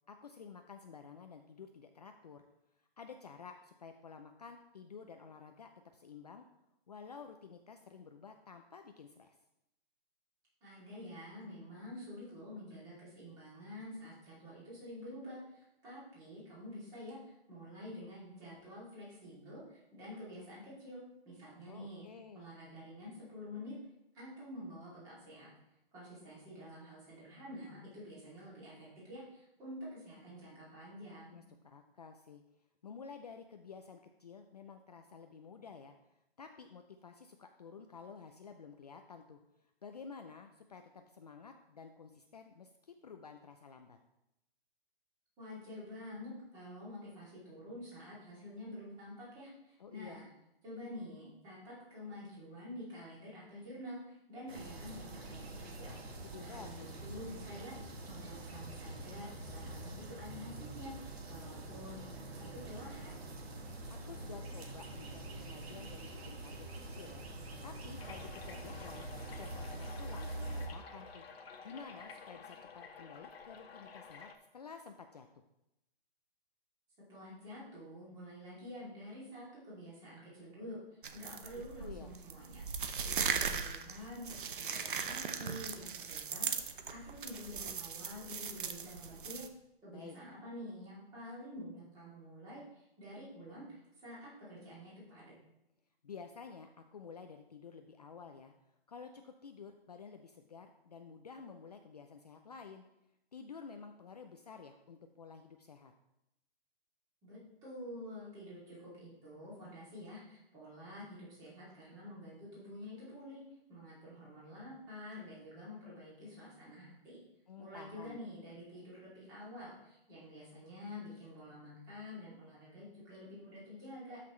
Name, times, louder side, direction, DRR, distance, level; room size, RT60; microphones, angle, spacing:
voice 1, 0.1-2.4 2.8-6.4 6.9-9.3 21.7-22.4 31.3-32.4 32.8-35.9 36.4-39.4 39.8-44.0 49.8-50.2 56.2-56.9 63.9-69.1 69.4-71.3 71.6-75.3 81.4-81.5 81.8-82.1 89.9-90.2 96.0-98.5 98.9-102.8 103.3-105.9 117.5-118.2, left 5 dB, 40° left, 6 dB, 0.4 m, -51 dB
voice 2, 10.6-22.0 22.3-23.8 24.1-25.5 25.9-31.4 45.4-50.3 50.6-63.2 77.1-82.6 83.0-89.4 89.8-95.3 107.2-113.4 113.7-117.2 117.6-124.2, left 1 dB, 10° right, -7 dB, 2.5 m, -48 dB
sound 1, 54.5-70.7, right 2 dB, 85° right, 2.1 m, -45 dB
sound 2, 68.0-74.3, left 5 dB, 75° left, 1.2 m, -51 dB
sound 3, 81.0-89.5, right 6 dB, 55° right, 0.8 m, -39 dB
13.0 x 5.8 x 3.1 m, 0.86 s
hypercardioid pair, 175°, 30 cm